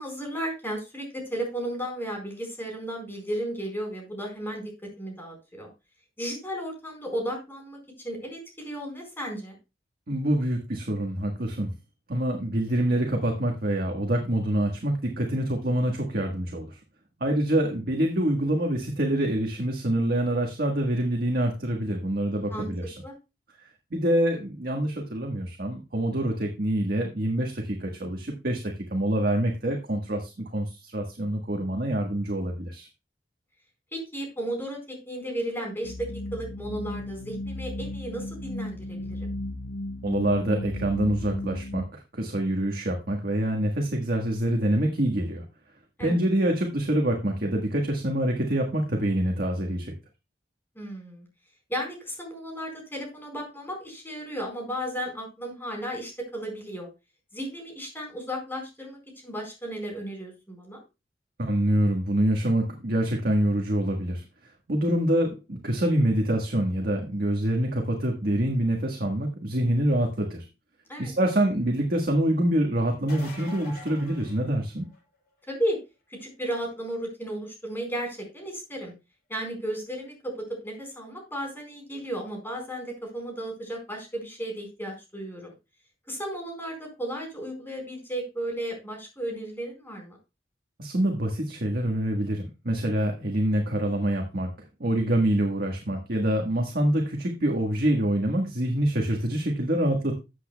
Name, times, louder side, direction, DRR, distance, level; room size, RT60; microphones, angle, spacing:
voice 1, 0.0-4.7 5.0-5.7 6.2-9.6 22.5-22.7 23.0-23.1 33.9-39.3 46.0-46.2 50.7-51.3 51.7-56.9 57.3-60.8 70.9-71.1 75.5-75.8 76.1-78.9 79.3-85.5 86.1-90.2, right 1 dB, 15° left, 1 dB, 4.5 m, -34 dB
voice 2, 10.1-11.7 12.1-16.8 17.2-22.9 23.9-32.9 40.0-45.4 46.0-49.9 61.4-64.2 64.7-70.5 71.0-74.9 90.8-94.5 94.8-100.2, right 1 dB, 60° right, 2 dB, 1.5 m, -26 dB
sound 1, 35.8-41.8, left 1 dB, 80° left, 0.7 m, -35 dB
sound 2, 72.9-75.1 80.7-80.8 82.6-82.7, left 2 dB, 65° left, 6.6 m, -44 dB
13.0 x 8.1 x 2.3 m, 0.27 s
head